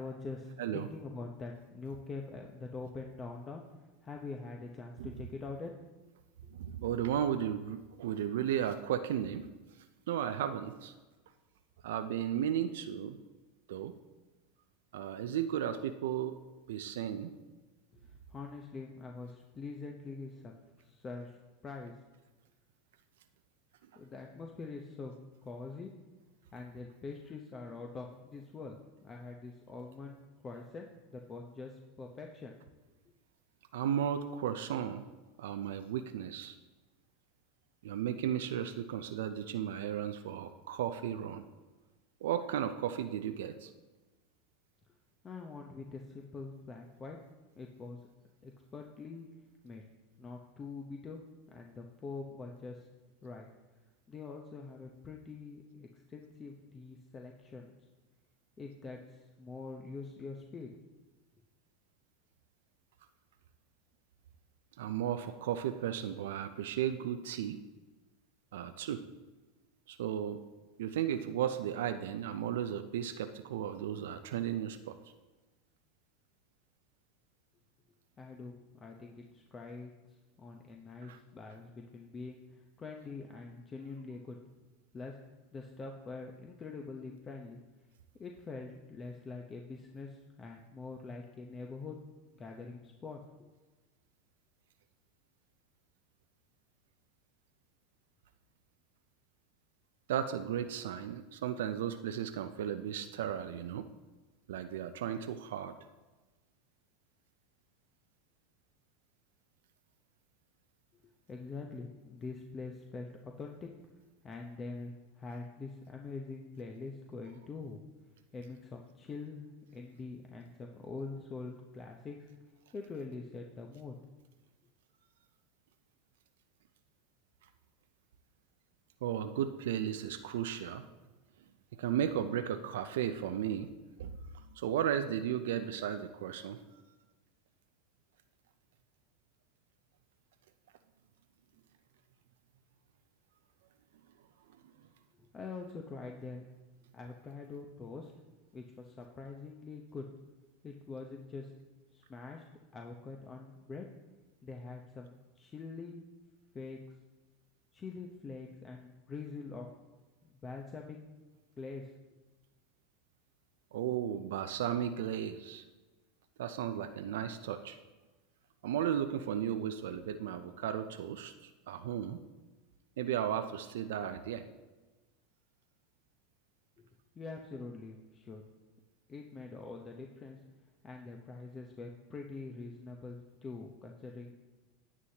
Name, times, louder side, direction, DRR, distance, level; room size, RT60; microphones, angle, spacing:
voice 1, 0.0-3.6 4.0-5.7 17.9-20.5 20.8-21.4 21.6-21.9 23.9-25.1 25.4-25.9 26.5-28.8 29.0-32.5 45.2-47.2 47.6-48.0 48.4-49.3 49.6-49.8 50.2-51.2 51.5-52.9 53.2-53.5 54.1-57.7 58.6-60.8 78.2-79.9 80.4-84.4 84.9-85.2 85.5-87.6 88.2-92.0 92.4-93.2 111.3-113.7 114.2-117.8 118.3-122.3 122.7-124.0 145.2-146.5 146.9-148.1 148.5-150.1 150.6-151.5 151.9-152.4 152.7-153.9 154.4-156.0 156.5-156.8 157.7-159.7 160.2-161.0 161.6-161.9 176.8-176.9 177.1-178.4 179.1-180.4 180.8-184.3, left 4 dB, 25° left, 2 dB, 0.9 m, -44 dB
voice 2, 6.5-9.5 10.1-10.9 11.8-13.2 13.7-13.9 14.9-16.4 16.7-17.3 33.7-35.0 35.4-36.6 37.8-41.4 42.2-43.7 64.8-67.6 68.5-69.0 69.9-70.4 70.8-75.0 81.0-81.2 100.1-103.9 104.5-105.8 129.0-130.9 131.7-133.7 134.0-134.1 134.5-136.6 163.7-165.6 166.4-167.8 168.6-172.2 173.0-174.4, right 10 dB, 80° right, 9 dB, 0.5 m, -35 dB
9.6 x 9.5 x 2.9 m, 1.2 s
hypercardioid pair, 105°, 0 cm